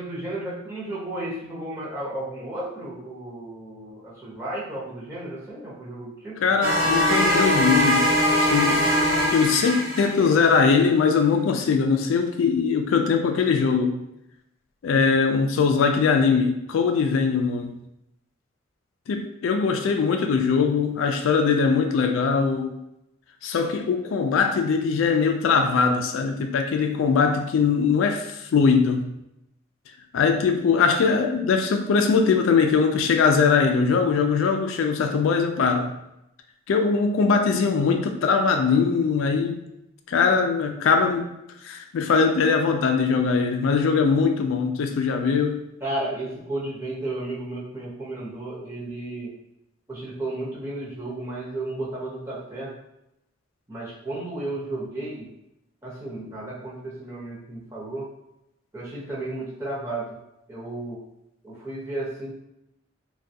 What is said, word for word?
do gênero, tu não jogou esse, jogou uma, algum outro? O, a Survive, algo do gênero, assim? Algum jogo tipo? Cara, eu, eu sempre tento zerar ele, mas eu não consigo. Eu não sei o que, o que eu tenho com aquele jogo. É um Souls-like de anime, Code Vein, o nome. Tipo, eu gostei muito do jogo, a história dele é muito legal, só que o combate dele já é meio travado, sabe? Tipo, é aquele combate que não é fluido. Aí, tipo, acho que é- deve ser por esse motivo também que eu nunca chego a zerar ele. Eu jogo, jogo, jogo, chego a um certo boss e eu paro. Porque é um combatezinho muito travadinho, aí, cara, acaba me fazendo perder a vontade de jogar ele. Mas o jogo é muito bom, não sei se tu já viu. Cara, esse Code Vein, teu amigo meu que me recomendou, ele. Poxa, ele falou muito bem do jogo, mas eu não botava tanta fé. Mas quando eu joguei, assim, nada contra esse meu amigo que me falou, eu achei ele também muito travado. Eu, eu fui ver assim.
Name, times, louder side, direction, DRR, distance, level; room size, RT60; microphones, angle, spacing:
voice 1, 0.0-6.4 45.8-49.3 49.9-52.7 53.7-55.3 55.8-58.1 58.7-60.1 60.5-61.0 61.4-62.4, right 2 dB, 15° right, -7 dB, 0.8 m, -33 dB
voice 2, 6.4-8.1 8.4-8.9 9.3-14.0 14.8-17.7 19.1-22.7 23.4-29.1 30.1-35.9 36.7-39.6 40.1-41.3 41.6-45.6, left 5 dB, 75° left, 5 dB, 0.3 m, -21 dB
sound 1, 6.6-10.5, equal, 65° right, 0.8 m, -22 dB
3.4 x 2.2 x 2.7 m, 0.84 s
head